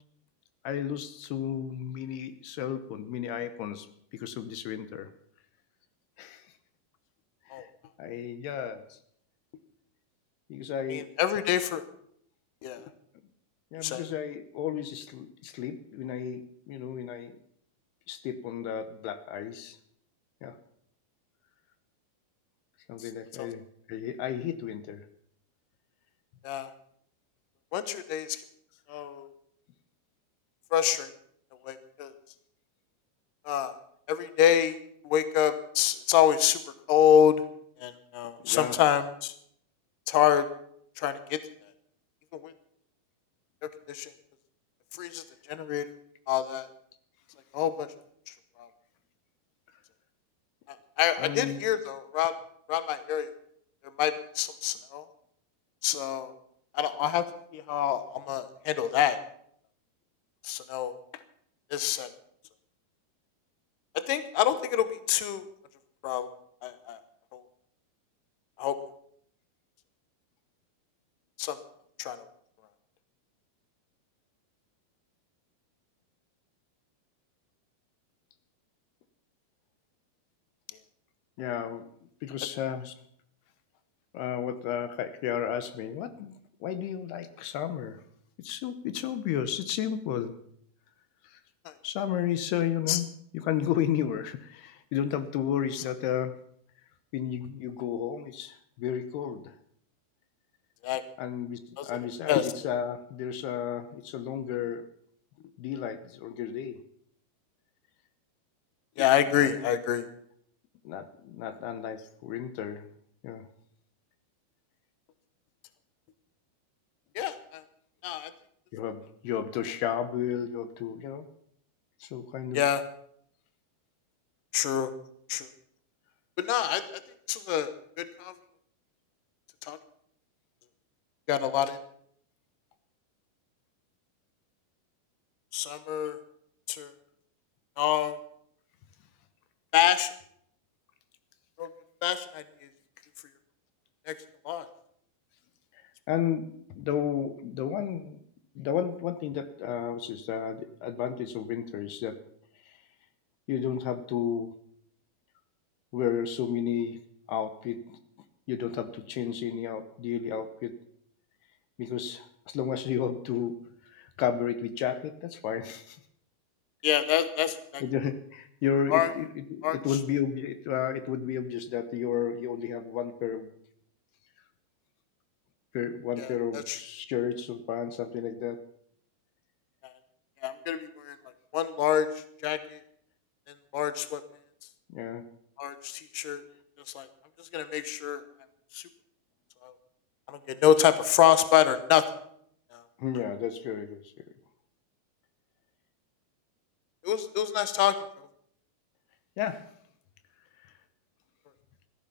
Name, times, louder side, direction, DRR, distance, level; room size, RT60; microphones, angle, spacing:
voice 1, 0.6-3.9 4.1-5.1 6.2-6.4 7.5-7.7 8.0-9.0 10.5-11.1 13.7-17.4 18.1-19.8 20.4-20.6 22.9-23.6 23.9-25.0 38.4-38.8 51.2-51.6 81.4-81.9 82.2-82.9 84.1-86.3 86.6-88.0 88.4-90.3 91.3-91.4 91.8-93.1 93.3-96.4 97.1-99.5 101.2-104.9 105.6-106.8 109.4-109.5 110.8-112.9 113.2-113.5 118.7-121.3 122.0-122.6 146.1-148.2 148.6-152.2 153.5-154.6 155.9-157.0 157.3-158.0 158.5-160.8 161.8-163.6 163.9-166.0 167.8-173.5 175.7-178.7 184.9-185.3 193.0-194.1 199.4-199.6 200.6-200.7, left 9 dB, 85° left, 12 dB, 3.0 m, -32 dB
voice 2, 10.9-11.9 12.6-12.9 13.8-14.0 23.0-23.1 23.4-23.5 26.4-26.7 27.7-28.4 28.9-29.3 30.7-31.1 31.6-32.1 33.5-33.7 34.1-34.8 35.0-36.6 36.9-37.4 37.8-39.3 40.1-40.5 41.0-41.4 42.3-42.5 43.9-44.1 44.9-45.9 46.3-46.7 47.5-47.9 48.6-48.7 50.7-52.4 52.7-53.3 54.0-55.0 55.8-56.3 56.7-57.3 57.5-59.2 60.4-61.0 61.7-62.1 64.1-65.4 66.0-66.3 66.6-67.0 67.3-67.4 68.6-68.8 71.4-71.6 72.0-72.3 91.7-91.8 92.9-93.0 100.8-101.0 101.8-101.9 102.3-102.5 109.0-110.1 117.2-117.6 118.0-118.3 122.5-122.8 124.5-124.9 125.3-125.5 126.4-126.8 127.3-128.3 129.6-129.8 131.3-131.8 135.5-136.2 136.7-136.9 137.8-138.2 139.7-140.1 141.6-141.7 142.0-142.4 144.1-144.2 144.5-144.7 166.8-167.8 168.9-169.1 169.6-169.8 176.2-176.8 180.4-181.2 181.5-182.1 182.4-182.8 183.7-184.2 185.6-186.4 187.0-187.1 187.5-188.2 188.7-188.8 189.6-189.7 190.3-192.0 192.7-192.8 197.0-198.3, left 11 dB, 70° left, 12 dB, 2.3 m, -26 dB
16.0 x 14.0 x 5.6 m, 0.67 s
omnidirectional pair, 4.6 m